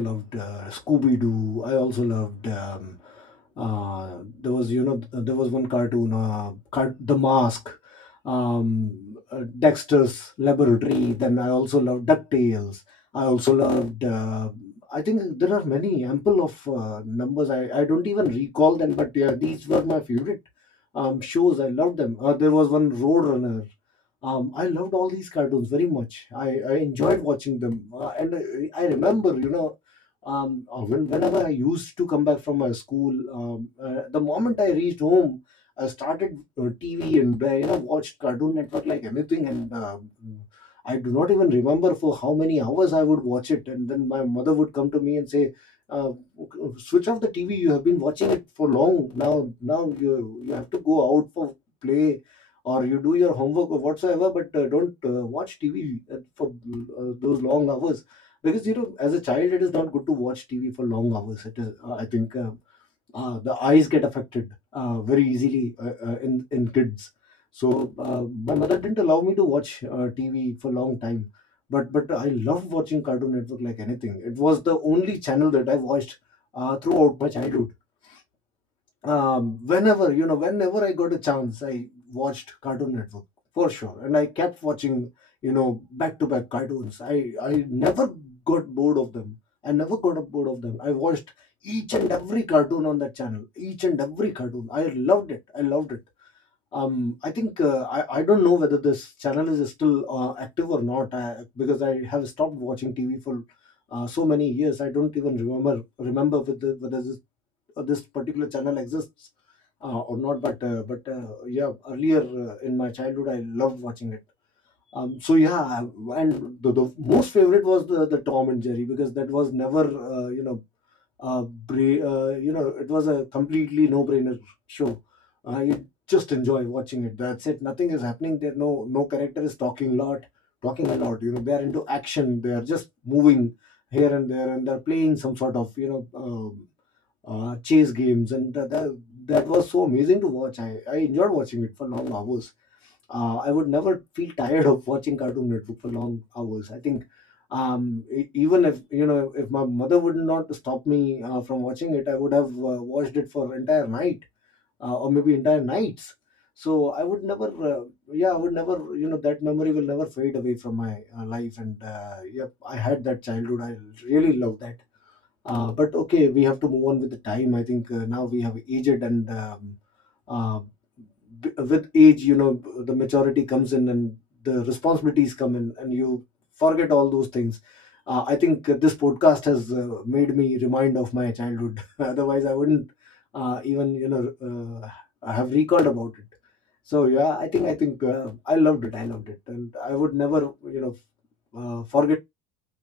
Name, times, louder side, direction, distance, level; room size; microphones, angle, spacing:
voice 1, 0.0-12.8 13.1-20.4 20.9-23.7 24.2-29.7 30.2-35.4 35.8-45.5 45.9-51.5 51.8-52.2 52.6-58.0 58.4-62.6 63.1-67.1 67.5-71.3 71.7-76.1 76.5-77.7 78.1-78.2 79.0-83.2 83.6-85.1 85.4-89.3 89.6-91.2 91.6-96.0 96.7-103.4 103.9-107.1 107.8-109.0 109.8-114.2 114.9-120.6 121.2-124.4 124.7-125.0 125.4-130.2 130.6-133.5 133.9-136.6 137.3-142.5 143.1-147.0 147.5-154.1 154.8-156.1 156.6-164.7 165.4-169.7 170.3-170.7 171.0-174.1 174.4-176.2 176.6-182.8 183.3-186.2 186.9-190.9 191.5-192.1, left 4 dB, 30° left, 1.1 m, -24 dB
3.1 x 2.5 x 3.2 m
cardioid pair, 140°, 18 cm